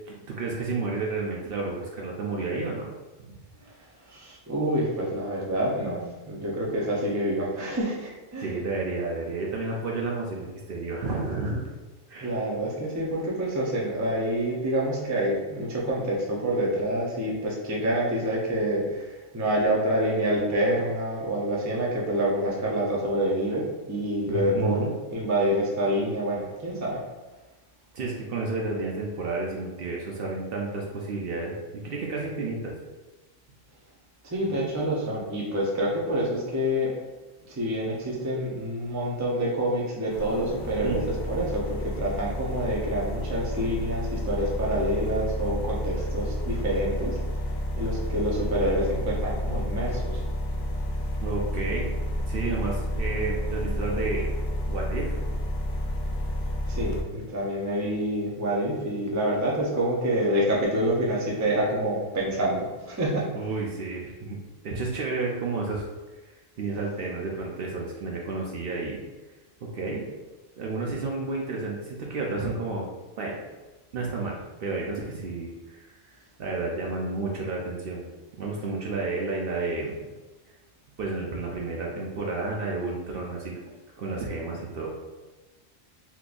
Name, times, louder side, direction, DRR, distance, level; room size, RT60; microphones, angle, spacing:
voice 1, 0.1-2.9 3.3-3.4 8.4-11.6 12.1-12.4 24.3-24.9 27.9-32.7 40.8-41.0 51.2-51.9 52.3-54.3 54.7-55.2 63.3-64.4 64.6-65.9 66.6-69.0 69.7-70.0 70.6-72.9 73.2-73.4 73.9-78.1 78.3-80.0 81.0-83.6 84.0-84.9, right 3 dB, 60° right, -2 dB, 0.7 m, -31 dB
voice 2, 4.0-8.5 12.2-27.0 34.2-37.0 37.5-41.0 41.3-47.2 47.8-50.2 56.7-63.3, right 1 dB, 25° right, -3 dB, 0.4 m, -27 dB
sound 1, 40.1-57.0, equal, 55° left, 0.5 m, -30 dB
3.7 x 2.9 x 2.4 m, 1.2 s
omnidirectional pair, 1.2 m